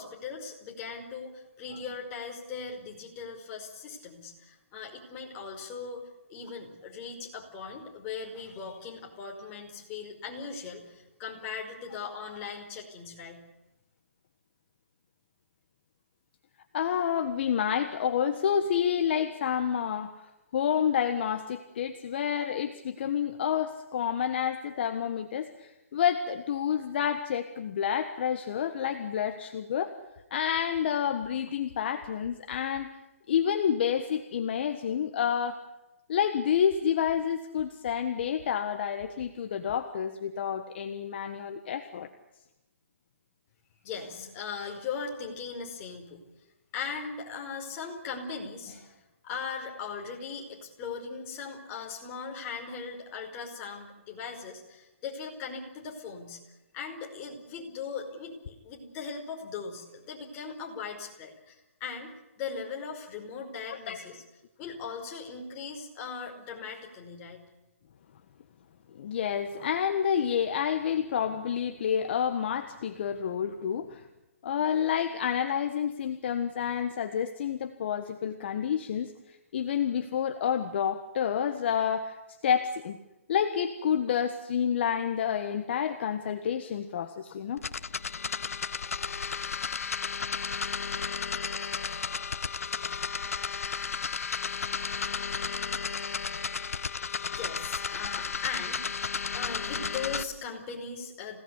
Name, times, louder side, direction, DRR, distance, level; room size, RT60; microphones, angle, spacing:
voice 1, 0.0-6.0 6.3-13.4 43.8-46.2 46.7-56.4 56.7-64.2 64.6-67.4 97.3-98.9 99.3-101.4, left 5 dB, 25° left, 0 dB, 5.0 m, -39 dB
voice 2, 16.7-20.1 20.5-29.9 30.3-32.9 33.3-35.6 36.1-42.1 63.7-64.0 69.0-74.0 74.4-82.1 82.4-83.0 83.3-87.6, left 8 dB, 50° left, 7 dB, 1.5 m, -29 dB
sound 1, 87.6-100.2, left 5 dB, 85° left, 1.2 m, -33 dB
27.0 x 18.0 x 8.3 m, 0.98 s
hypercardioid pair, 155°, 8 cm